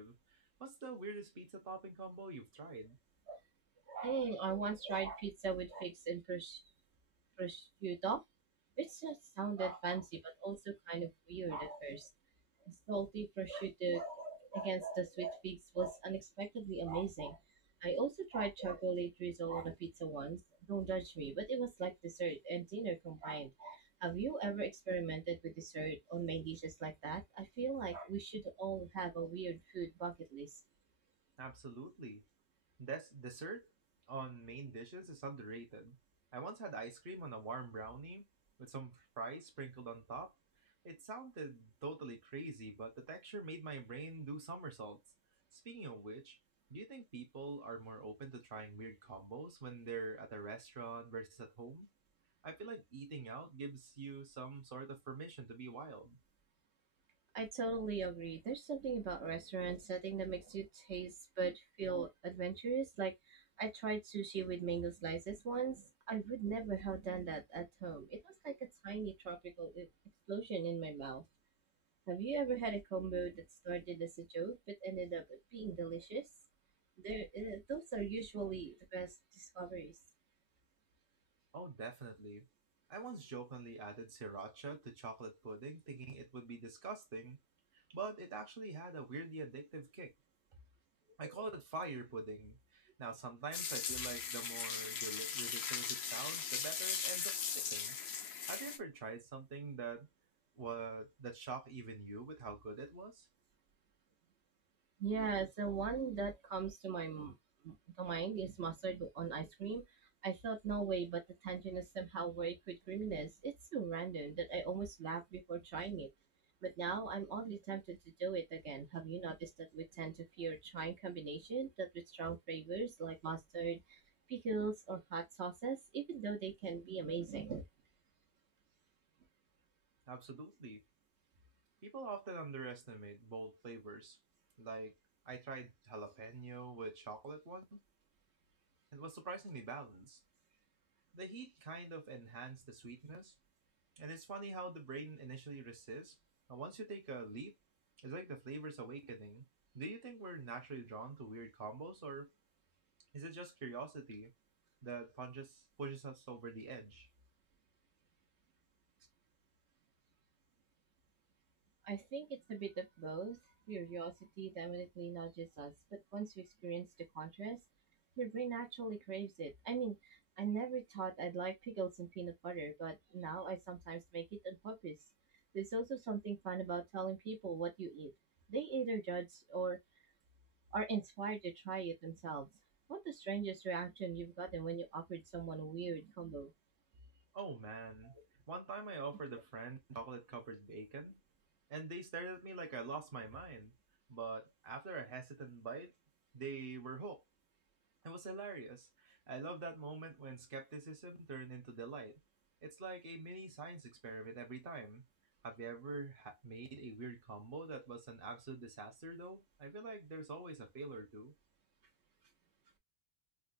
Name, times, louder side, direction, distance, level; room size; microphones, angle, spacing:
voice 1, 0.0-3.0 31.4-32.2 32.8-33.7 34.1-36.0 36.3-38.2 38.6-40.3 40.8-45.0 45.5-46.4 46.7-51.9 52.4-56.2 81.5-82.5 82.9-87.4 87.9-90.1 91.2-97.9 98.3-100.1 100.6-103.3 130.1-130.8 131.8-134.2 134.6-134.9 135.2-137.8 138.9-140.2 141.1-143.3 144.0-146.1 146.5-147.5 148.0-149.5 149.7-152.3 153.1-154.3 154.8-157.1 187.3-188.2 188.5-191.2 191.7-193.7 194.1-195.9 196.3-197.2 198.0-202.1 202.6-205.0 205.4-211.3, right 3 dB, 55° right, 1.1 m, -46 dB
voice 2, 3.9-6.6 7.4-8.2 8.8-12.1 12.6-17.4 17.8-20.4 20.7-30.5 57.3-69.9 70.3-71.2 72.1-76.2 77.0-80.0 91.2-91.3 105.0-107.4 107.6-109.8 110.2-116.1 116.6-124.0 124.3-127.6 161.8-163.4 163.7-166.9 167.1-167.6 168.2-175.0 175.5-178.1 178.5-179.8 180.7-182.5 182.9-186.5, right 5 dB, 85° right, 1.2 m, -40 dB
sound 1, 93.5-98.8, left 6 dB, 75° left, 0.9 m, -39 dB
4.9 x 2.1 x 2.5 m
omnidirectional pair, 1.1 m